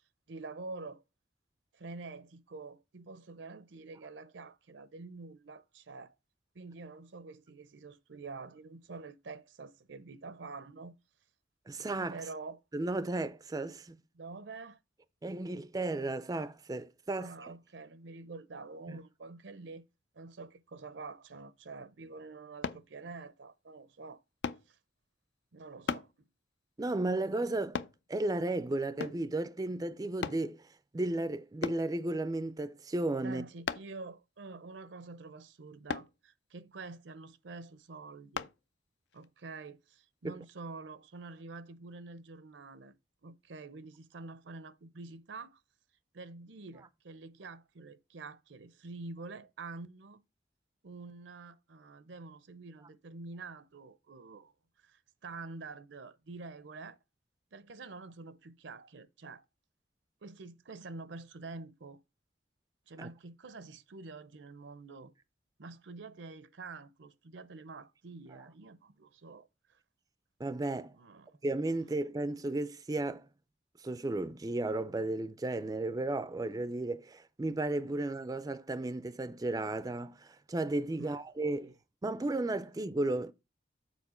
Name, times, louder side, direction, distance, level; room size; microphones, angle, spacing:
voice 1, 0.3-1.0 1.7-6.2 6.5-10.9 12.1-12.6 14.1-14.8 17.2-19.8 20.1-24.2 24.7-24.8 25.5-26.1 33.2-38.5 39.1-43.0 43.2-45.6 46.1-50.2 50.8-54.5 54.8-57.0 57.5-59.4 60.2-62.0 62.9-65.1 65.6-69.8 70.9-71.4 81.0-81.2 81.6-81.8, right 3 dB, 80° right, 0.7 m, -47 dB
voice 2, 11.7-12.2 12.7-14.0 15.2-17.3 18.9-19.0 26.8-27.8 28.1-30.6 30.9-33.4 40.2-40.4 63.0-63.1 70.4-71.0 71.4-73.3 73.8-81.7 82.0-83.3, right 2 dB, 20° right, 0.4 m, -34 dB
sound 1, 22.6-22.9 24.4-24.7 25.9-26.1 27.7-28.0 29.0-29.3 30.2-30.5 31.6-31.9 33.7-34.0 35.9-36.1 38.4-38.5 39.1-39.2, left 5 dB, 65° left, 0.4 m, -36 dB
7.2 x 4.3 x 4.3 m
head